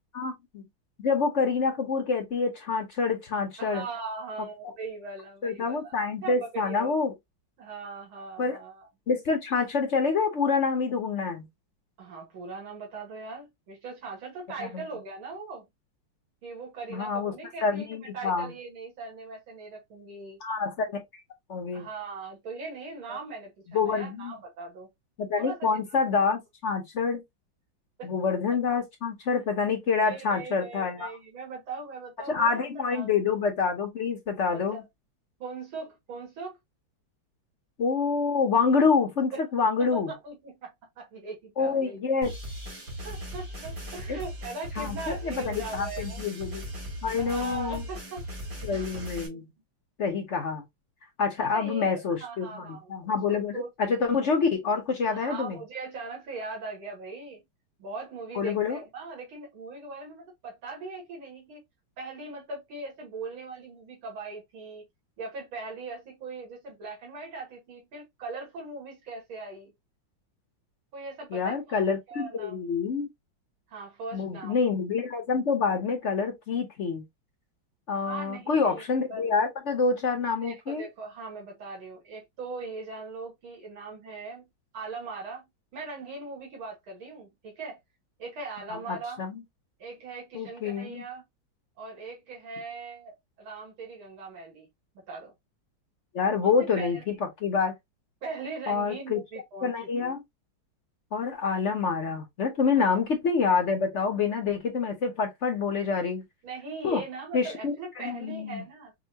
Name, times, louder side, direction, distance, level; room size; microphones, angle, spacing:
voice 1, 0.1-0.6 1.0-3.8 5.4-7.1 8.4-8.6 9.1-11.5 14.6-14.8 16.9-17.3 17.6-18.5 20.4-21.2 21.5-21.9 23.1-23.2 23.7-24.3 25.2-27.2 28.0-31.1 32.3-34.8 37.8-40.1 41.6-42.3 44.1-44.2 44.8-46.7 47.0-47.8 48.6-49.5 50.0-50.6 51.2-55.6 58.3-58.8 71.3-73.1 74.1-77.0 77.9-80.9 88.7-89.4 90.3-91.0 96.1-97.1 97.4-97.7 98.7-99.2 99.6-100.2 101.1-106.2 106.8-107.0 107.3-108.6, left 5 dB, 60° left, 0.7 m, -27 dB
voice 2, 3.6-6.0 6.2-6.9 7.6-8.9 12.0-15.7 16.4-17.9 18.1-20.4 21.7-24.9 25.4-25.8 28.0-28.1 30.0-33.1 34.5-34.8 35.4-36.6 39.3-39.4 39.9-42.0 43.0-46.2 47.1-48.2 49.2-49.4 51.5-53.9 55.1-57.4 57.8-61.6 62.0-64.8 65.2-69.7 70.9-71.8 72.1-72.6 73.7-74.6 78.0-78.8 79.1-79.3 80.4-84.4 84.7-85.4 85.7-87.8 88.2-89.2 89.8-91.3 91.8-94.7 95.1-95.3 96.4-97.0 98.2-100.1 102.8-103.0 106.4-109.0, right 3 dB, 85° right, 2.4 m, -40 dB
sound 1, 42.2-49.3, equal, 55° right, 2.1 m, -38 dB
5.3 x 2.3 x 2.7 m
omnidirectional pair, 2.2 m